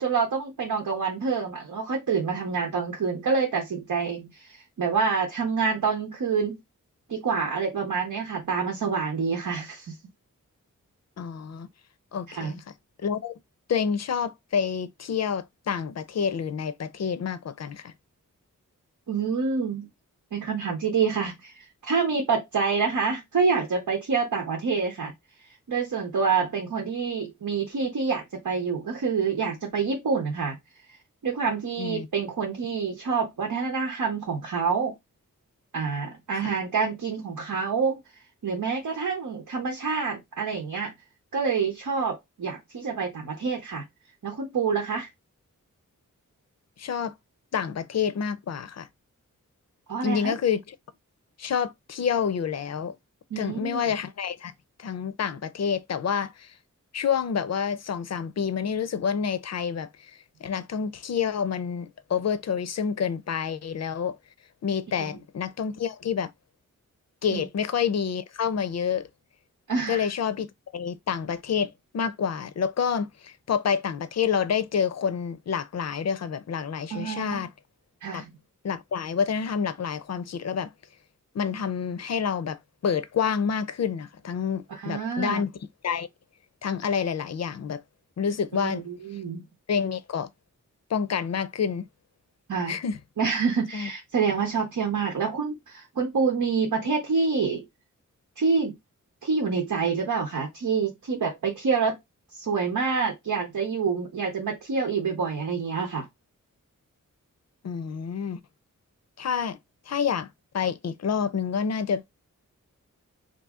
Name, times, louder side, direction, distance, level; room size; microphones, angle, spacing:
voice 1, 0.0-6.6 7.1-10.0 12.3-12.6 19.1-19.9 20.3-21.5 21.8-25.1 25.7-30.6 31.2-34.9 35.7-38.0 38.4-40.9 41.3-43.8 44.2-45.1 49.9-50.3 53.3-53.8 65.0-65.1 67.3-67.4 69.7-70.1 76.9-77.4 78.0-78.3 84.7-85.4 88.5-89.4 92.5-92.8 93.2-97.6 98.4-98.7 99.2-102.0 102.4-106.1, right 5 dB, 85° right, 0.9 m, -27 dB
voice 2, 11.2-11.7 12.1-12.5 13.0-13.3 13.7-17.9 31.8-32.1 36.3-36.4 46.8-47.1 47.5-48.9 50.0-50.7 51.4-52.9 53.4-54.5 54.8-56.5 56.9-64.2 64.6-66.3 67.2-69.1 69.9-77.5 78.1-78.2 78.6-80.7 81.3-85.5 85.8-86.1 86.6-87.8 88.2-88.8 89.7-90.3 90.9-91.9 92.7-93.0 93.7-93.9 107.6-108.4 109.2-109.6 109.9-110.3 110.5-112.0, left 7 dB, 55° left, 0.5 m, -28 dB
2.7 x 2.7 x 3.5 m
wide cardioid pair, 85°, 32 cm